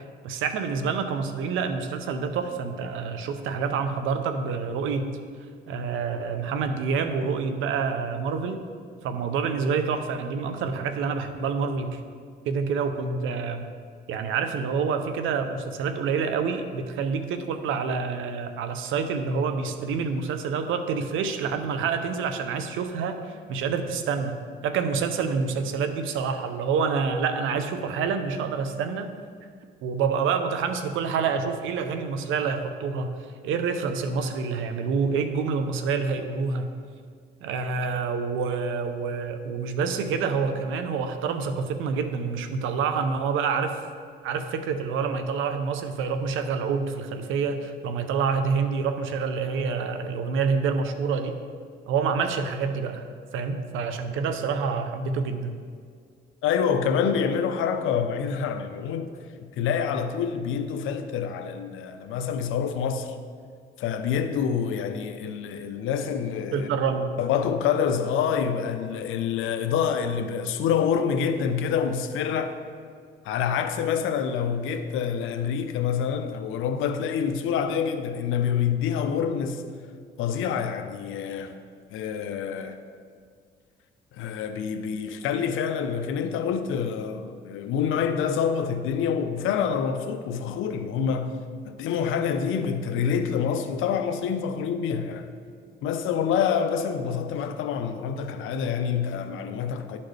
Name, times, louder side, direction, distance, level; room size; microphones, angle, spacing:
voice 1, 0.2-5.2 5.7-8.6 9.0-12.0 12.5-13.7 14.1-24.4 24.6-29.1 29.8-33.1 33.4-36.7 37.4-43.8 44.2-51.3 51.9-53.0 53.3-55.5 66.5-67.2, right 5 dB, 85° right, 0.6 m, -27 dB
voice 2, 56.4-59.2 59.5-63.1 63.8-66.7 67.2-72.6 73.2-79.6 80.2-81.5 81.9-82.8 84.1-91.3 91.6-95.3 95.8-100.0, left 7 dB, 85° left, 0.6 m, -27 dB
11.5 x 4.2 x 3.2 m
cardioid pair, 90°, 20 cm